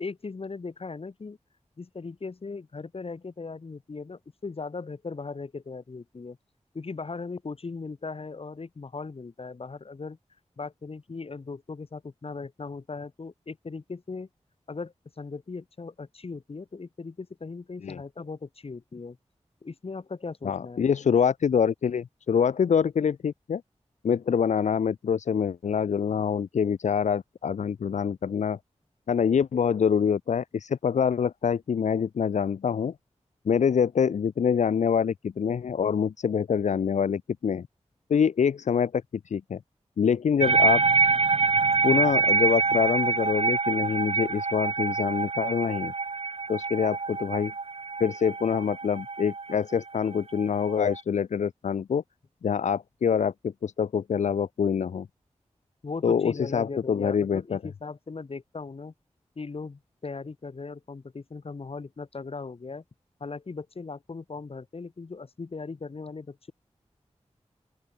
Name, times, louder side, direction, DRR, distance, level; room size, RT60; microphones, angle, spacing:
voice 1, 0.0-1.4 1.8-6.4 6.7-10.2 10.6-14.3 14.7-19.2 19.6-20.9 55.8-58.9 59.4-62.8 63.2-66.5, left 4 dB, 55° left, 1.2 m, -38 dB
voice 2, 20.4-23.6 24.0-28.6 29.1-32.9 33.5-37.7 38.1-39.6 40.0-40.8 41.8-45.9 46.5-47.5 48.0-52.0 52.4-55.1 56.0-57.6, left 7 dB, 80° left, 0.4 m, -25 dB
sound 1, 40.4-51.0, right 4 dB, 55° right, 1.0 m, -26 dB
open air
wide cardioid pair, 60°, 12 cm